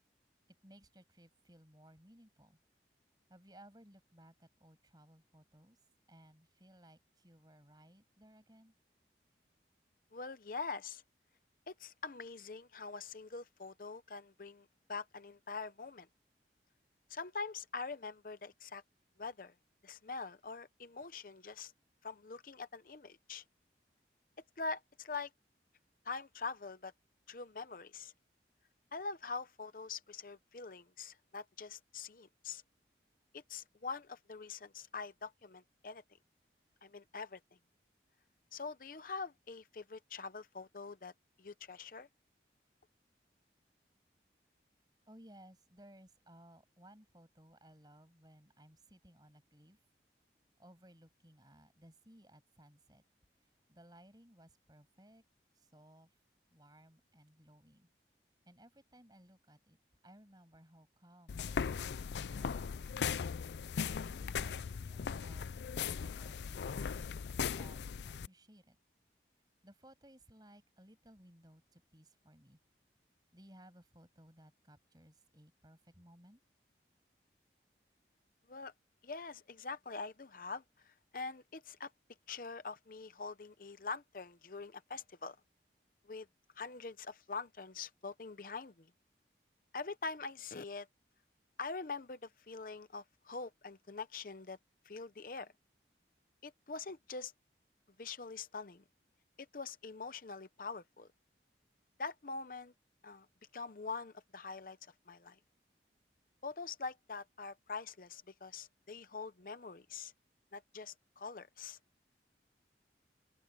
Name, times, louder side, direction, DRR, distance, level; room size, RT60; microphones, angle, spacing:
voice 1, 0.6-2.6 3.3-5.8 6.1-8.7 45.1-49.8 50.6-53.0 53.7-55.2 55.6-56.2 56.5-57.9 58.5-59.8 60.0-63.3 64.1-68.8 69.6-72.6 73.3-76.4, right 1 dB, 25° right, 7.1 m, -61 dB
voice 2, 10.1-11.0 11.7-16.1 17.1-18.8 19.2-19.5 19.8-21.7 22.0-23.4 24.6-25.3 26.0-26.9 27.3-28.1 28.9-32.6 33.3-36.0 36.8-37.4 38.5-41.1 41.4-42.1 78.5-78.7 79.0-81.9 82.3-85.4 86.0-86.3 86.6-88.9 89.7-90.9 91.6-94.6 94.8-95.5 96.4-97.3 98.0-98.8 99.4-101.1 102.0-102.7 103.0-103.3 103.5-104.8 105.1-105.4 106.4-110.1 110.5-111.8, left 4 dB, 50° left, 0.7 m, -44 dB
sound 1, 61.3-68.3, left 6 dB, 80° left, 0.4 m, -38 dB
open air
head